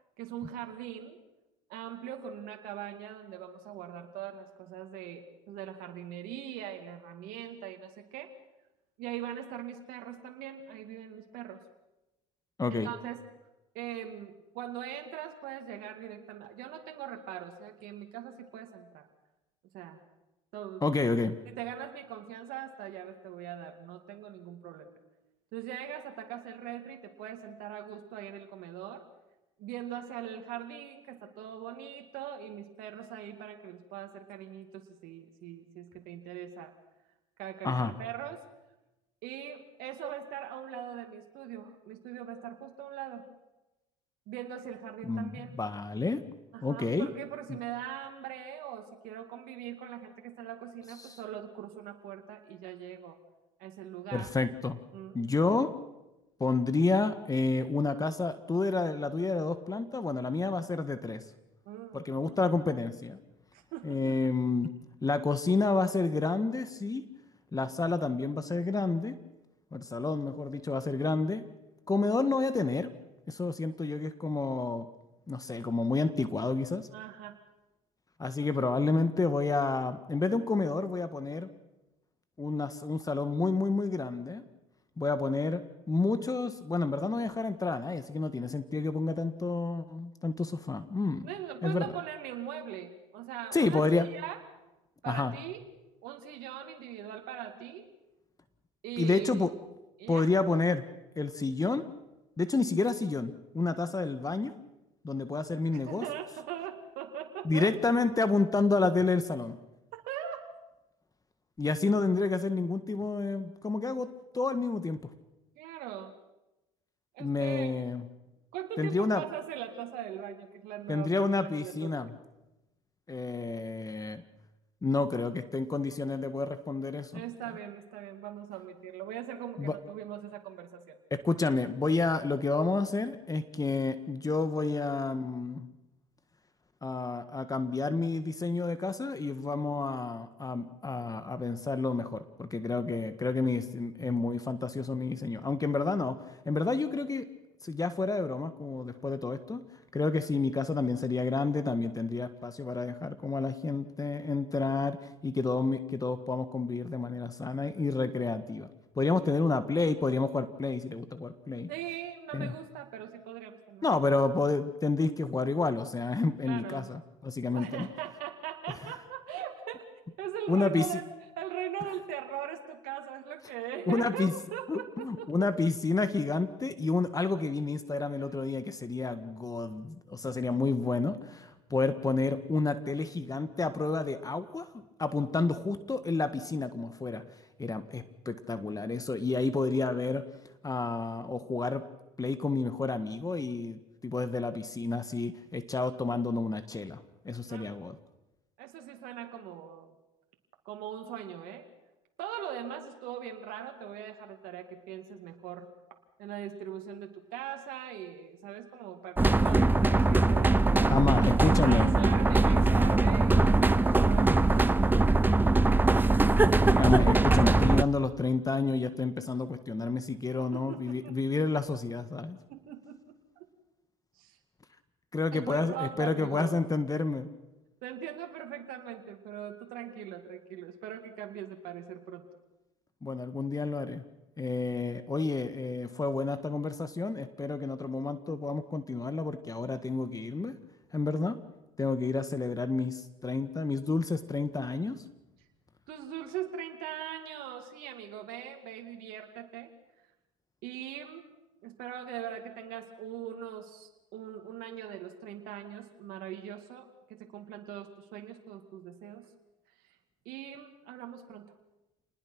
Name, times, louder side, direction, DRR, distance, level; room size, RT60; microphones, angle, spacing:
voice 1, 0.2-1.2 1.7-8.3 9.0-11.6 12.7-13.3 13.7-19.1 19.7-20.0 20.5-20.8 21.5-24.9 25.5-29.1 29.6-36.7 37.4-38.4 39.2-43.3 44.3-45.6 46.5-53.2 53.6-54.3 54.9-55.2 61.7-62.4 63.5-64.4 76.9-77.4 91.2-94.4 95.0-95.6 96.0-97.9 98.8-99.5 100.0-100.3 105.7-107.7 109.9-110.5 115.6-116.1 117.1-117.8 118.5-121.3 121.6-122.1 127.1-131.0 142.7-142.8 161.7-164.0 166.4-166.9 167.5-171.1 171.4-175.5 178.2-178.4 197.5-197.7 198.6-199.9 200.7-201.7 202.2-205.7 206.2-215.1 220.4-221.2 222.5-223.5 224.1-224.4 225.3-226.6 227.8-232.3 245.9-249.7 250.6-251.2 251.6-259.3 259.9-260.0 260.3-261.5, right 10 dB, 65° right, 4 dB, 2.3 m, -41 dB
voice 2, 20.8-21.3 37.6-37.9 45.0-46.2 46.6-47.1 47.5-47.6 51.1-51.2 54.1-54.8 55.1-55.7 56.4-61.2 61.9-63.2 63.8-64.7 65.0-67.0 67.5-69.2 69.7-71.5 71.9-72.9 73.3-74.9 75.3-76.9 78.2-81.5 82.4-84.4 85.0-91.3 91.6-91.9 93.5-94.1 95.1-95.3 99.0-99.5 100.1-100.8 101.2-101.8 102.4-104.5 105.0-106.1 107.4-109.6 111.6-115.0 117.2-118.0 118.8-119.2 120.9-122.1 123.1-124.2 124.8-127.2 129.6-129.7 131.1-135.7 136.8-146.2 146.4-147.2 147.6-149.6 149.9-158.7 159.0-161.7 162.3-162.5 163.8-167.9 170.5-170.8 173.9-174.3 174.7-184.7 185.0-187.2 187.6-190.2 190.6-191.8 192.2-198.0 210.9-211.9 216.8-222.4 225.1-227.3 233.0-234.0 234.4-240.5 240.9-241.4 241.8-245.0, left 3 dB, 20° left, 12 dB, 1.7 m, -30 dB
sound 1, 209.2-217.8, right 2 dB, 10° right, 0.8 m, -22 dB
27.5 x 20.0 x 6.2 m, 0.99 s
hypercardioid pair, 75°, 16 cm